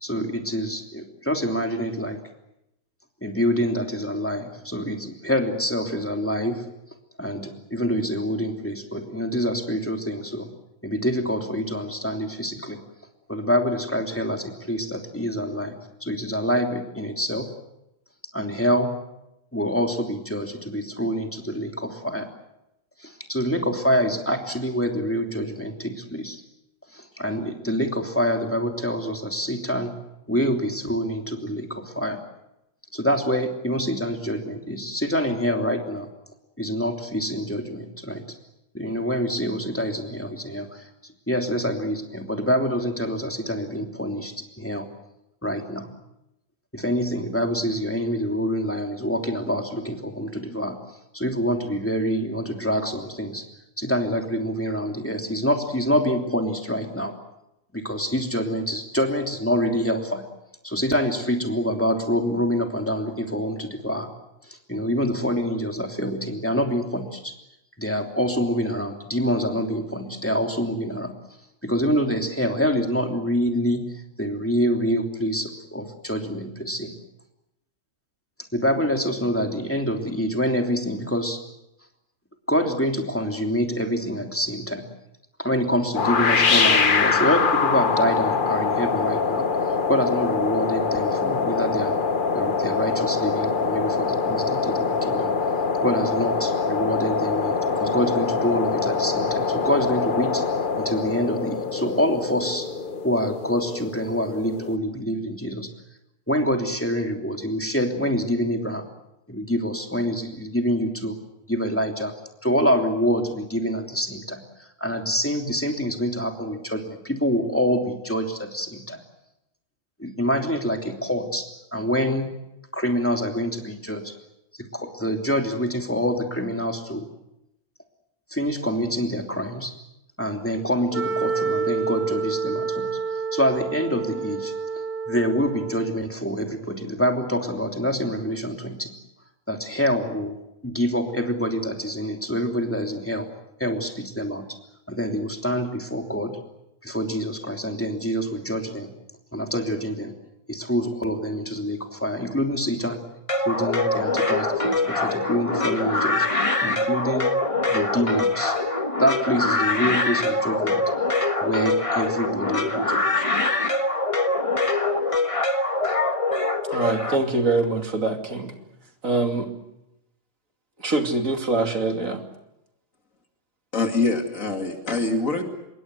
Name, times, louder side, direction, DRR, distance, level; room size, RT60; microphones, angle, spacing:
voice 1, 0.0-2.2 3.2-6.7 7.2-10.5 10.8-12.8 13.3-17.5 18.3-19.0 19.5-22.3 23.0-26.4 26.9-29.9 30.3-32.2 32.9-36.1 36.6-38.2 38.7-40.9 41.3-44.9 45.4-45.9 46.7-50.8 51.1-53.4 53.8-57.1 57.7-60.2 60.6-64.1 64.4-67.4 67.8-71.1 71.6-76.9 78.5-81.4 82.5-84.8 85.4-92.0 92.3-95.3 95.8-100.4 100.8-102.7 103.0-105.7 106.3-108.8 109.3-111.2 111.5-112.1 112.4-119.0 120.0-122.3 122.7-124.1 124.5-127.1 128.3-129.7 130.2-134.5 135.1-138.9 139.5-143.3 143.6-144.4 144.9-146.4 146.8-148.9 149.3-150.1 150.5-153.0 153.4-157.4 157.7-158.6 159.0-160.8 161.4-163.2, equal, 10° left, 3 dB, 3.0 m, -26 dB
Preset Typhoon-Sound C, 85.9-104.8, left 5 dB, 45° left, 1.1 m, -24 dB
Wind instrument woodwind instrument, 130.9-136.0, right 5 dB, 45° right, 3.9 m, -28 dB
sound 1, 153.3-167.2, left 2 dB, 25° left, 1.4 m, -23 dB
voice 2, 166.7-168.5 169.0-169.5 170.8-172.2, right 3 dB, 90° right, 4 dB, 3.2 m, -24 dB
voice 3, 173.7-175.4, left 3 dB, 85° left, 4 dB, 2.9 m, -24 dB
26.5 x 22.5 x 8.1 m, 0.86 s
omnidirectional pair, 1.4 m